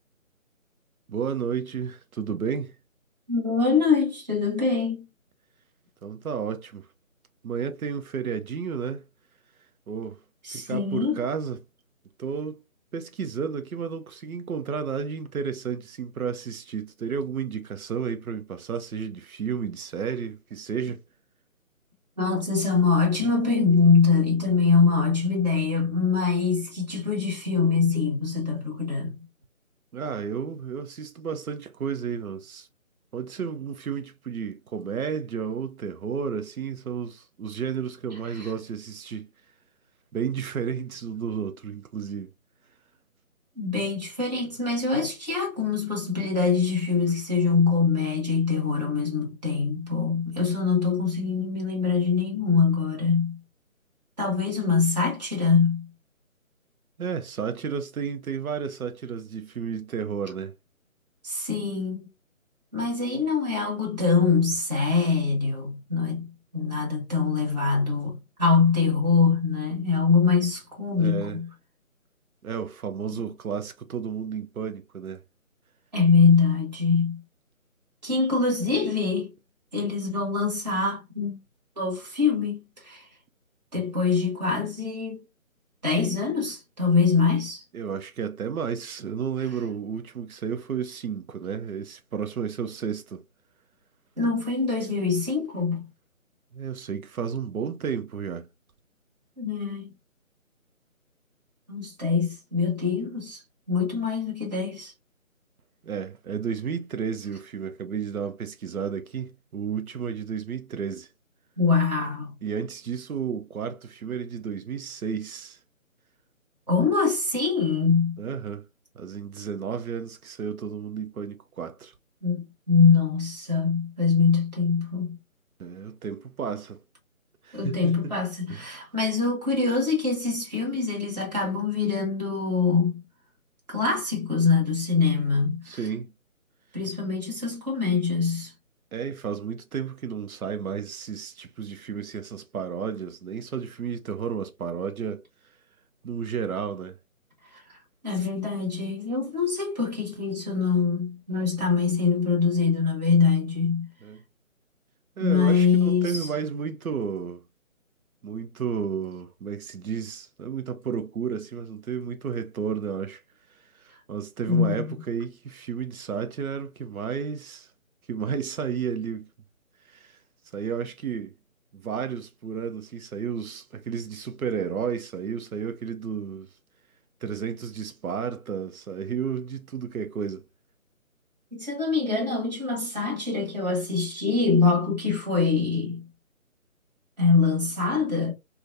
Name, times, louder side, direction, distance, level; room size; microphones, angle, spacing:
voice 1, 1.1-2.8 6.0-6.9 7.4-9.1 9.9-10.2 10.5-11.6 12.2-12.6 12.9-21.0 29.9-32.7 33.1-39.3 40.1-42.3 57.0-60.5 70.9-71.4 72.4-75.2 87.7-93.2 96.5-98.5 105.8-111.1 112.4-115.6 118.2-118.7 118.9-121.9 125.6-126.8 127.4-128.1 128.5-128.9 135.7-136.1 138.9-145.2 146.0-147.0 154.0-154.2 155.2-157.4 158.2-163.2 163.5-167.7 168.1-169.3 169.8-170.2 170.5-171.3 171.7-176.5 177.2-180.4, right 7 dB, 90° right, 0.6 m, -32 dB
voice 2, 3.3-5.1 10.4-11.2 22.2-29.2 38.3-38.5 43.6-53.4 54.2-55.9 61.2-62.1 62.7-66.3 66.5-71.5 73.1-73.3 75.9-77.2 78.0-79.3 79.7-81.4 81.8-83.0 83.7-85.2 85.8-87.6 94.2-95.9 99.4-99.9 101.7-103.4 103.7-104.9 111.6-112.3 116.7-118.2 122.2-125.2 127.5-133.0 133.7-135.8 136.7-138.5 147.5-147.6 148.0-153.9 155.2-156.3 164.5-164.9 181.5-186.0 187.2-188.3, left 5 dB, 30° right, 1.1 m, -24 dB
3.3 x 2.3 x 2.5 m
figure-of-eight pair, 165°, 41 cm